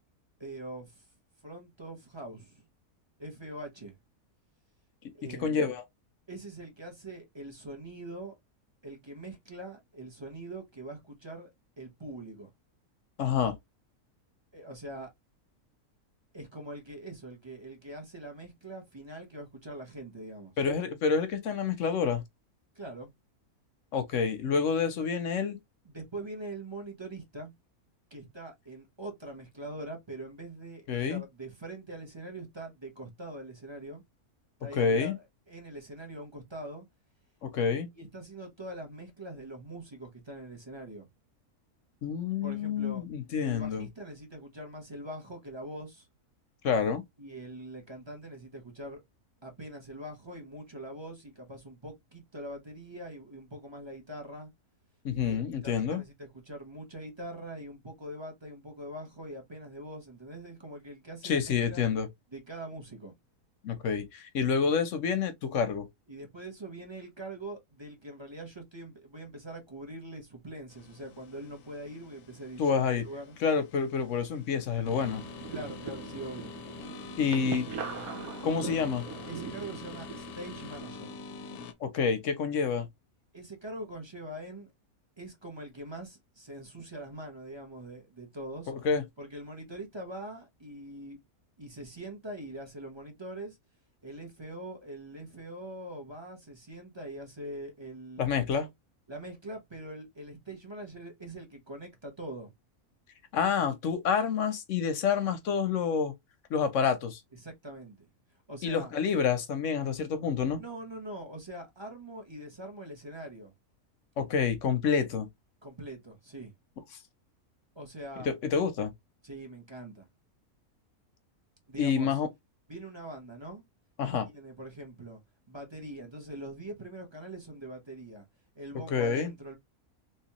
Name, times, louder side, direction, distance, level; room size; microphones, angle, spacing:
voice 1, 0.4-1.0 1.4-2.6 3.2-3.9 5.1-5.8 6.3-8.3 8.8-11.5 11.8-12.5 14.5-15.1 16.3-20.5 22.7-23.1 25.8-27.5 28.1-34.0 34.6-36.9 37.9-41.1 42.4-43.0 43.4-46.1 47.2-49.0 49.4-54.5 55.3-61.9 62.3-63.1 66.1-73.4 75.5-76.5 78.4-78.8 79.3-81.1 83.3-84.7 85.2-88.7 89.2-91.2 91.6-93.6 94.0-98.5 99.1-102.5 107.3-108.1 108.5-108.9 110.6-113.5 115.6-116.5 117.7-118.4 119.2-120.1 121.7-122.2 122.7-123.6 124.3-125.2 125.5-128.3 128.5-129.5, right 1 dB, 20° right, 0.9 m, -43 dB
voice 2, 5.3-5.8 13.2-13.6 20.6-22.2 23.9-25.6 30.9-31.2 34.7-35.2 37.4-37.9 42.0-43.9 46.6-47.0 55.0-56.0 61.2-62.1 63.6-65.9 72.6-73.0 73.4-75.2 77.2-77.7 78.4-79.0 81.8-82.9 88.7-89.0 98.2-98.7 103.3-106.1 106.5-107.2 108.6-110.6 114.2-115.3 118.2-118.9 121.8-122.3 124.0-124.3 128.9-129.3, left 6 dB, 60° left, 0.9 m, -28 dB
Singing transformer, 70.7-81.7, left 5 dB, 80° left, 1.1 m, -46 dB
sound 1, 75.1-80.8, right 7 dB, 75° right, 1.1 m, -41 dB
3.3 x 3.0 x 2.8 m
omnidirectional pair, 1.6 m